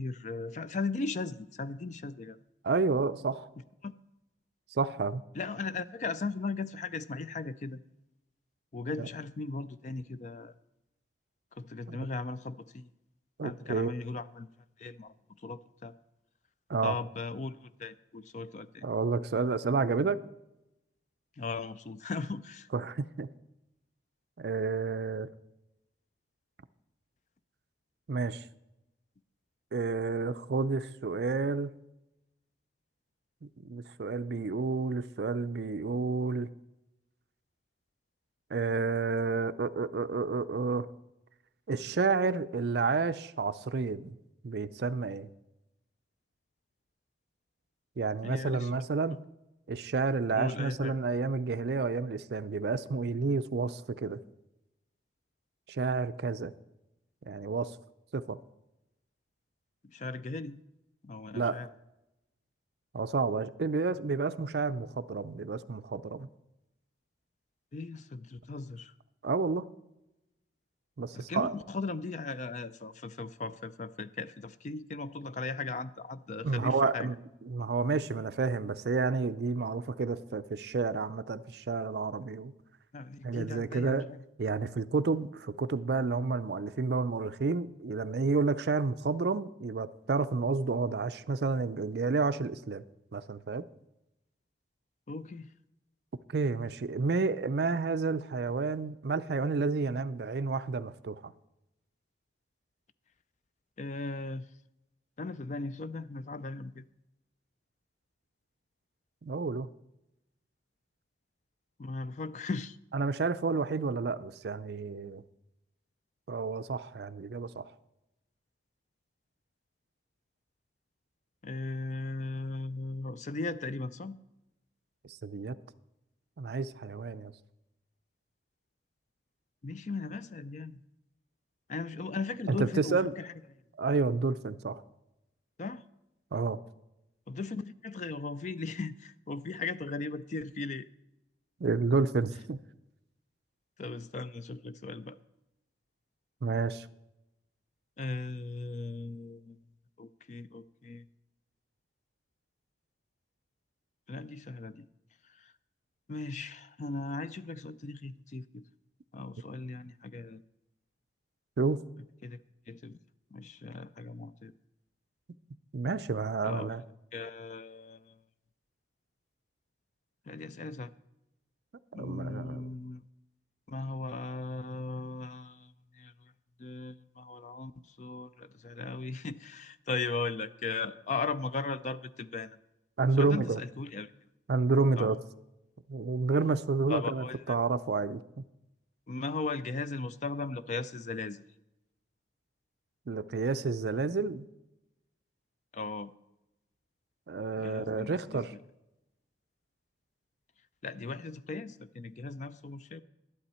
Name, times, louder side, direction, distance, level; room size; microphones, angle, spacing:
voice 1, 0.0-2.4 3.8-3.9 5.3-7.8 8.7-10.5 11.5-12.9 13.4-14.5 14.8-15.1 15.4-15.9 16.8-18.9 21.4-22.7 48.2-48.7 50.3-51.0 59.9-60.6 61.0-61.7 67.7-68.9 71.1-77.1 82.9-84.2 95.1-95.5 103.8-104.5 105.2-106.8 111.8-112.8 121.4-124.2 129.6-130.8 131.7-133.3 135.6-135.8 137.3-140.9 143.8-145.2 148.0-149.6 150.0-151.0 154.1-154.9 155.3-155.5 156.1-158.6 159.1-160.4 162.2-162.4 162.7-163.0 163.3-164.5 166.4-166.7 167.1-168.2 170.3-170.9 171.9-173.0 173.7-176.3 176.6-182.6 183.2-184.1 185.0-185.1 186.9-187.6 189.1-191.4 195.7-196.1 197.6-198.6 200.8-203.0, left 3 dB, 40° left, 0.4 m, -37 dB
voice 2, 2.6-3.5 4.7-5.2 9.0-9.1 11.9-12.0 13.4-13.9 16.7-17.0 18.8-20.2 22.7-23.3 24.4-25.3 28.1-28.4 29.7-31.7 33.4-36.5 38.5-40.9 41.7-44.2 44.4-45.3 48.0-49.2 49.7-54.2 55.7-56.5 57.2-57.7 58.1-58.4 61.3-61.6 62.9-66.3 69.2-69.6 71.0-71.5 76.4-77.2 77.4-82.5 83.2-84.1 84.4-92.8 93.1-93.7 96.3-101.3 109.2-109.7 112.9-115.2 116.3-117.6 125.1-125.6 126.4-127.3 132.5-133.1 133.8-134.8 136.3-136.6 141.6-142.6 146.4-146.9 161.6-161.8 165.7-166.8 171.9-172.7 183.0-183.6 184.5-185.2 185.9-188.4 193.1-194.5 197.3-198.5, right 4 dB, 60° right, 0.4 m, -30 dB
12.0 x 11.0 x 4.3 m
head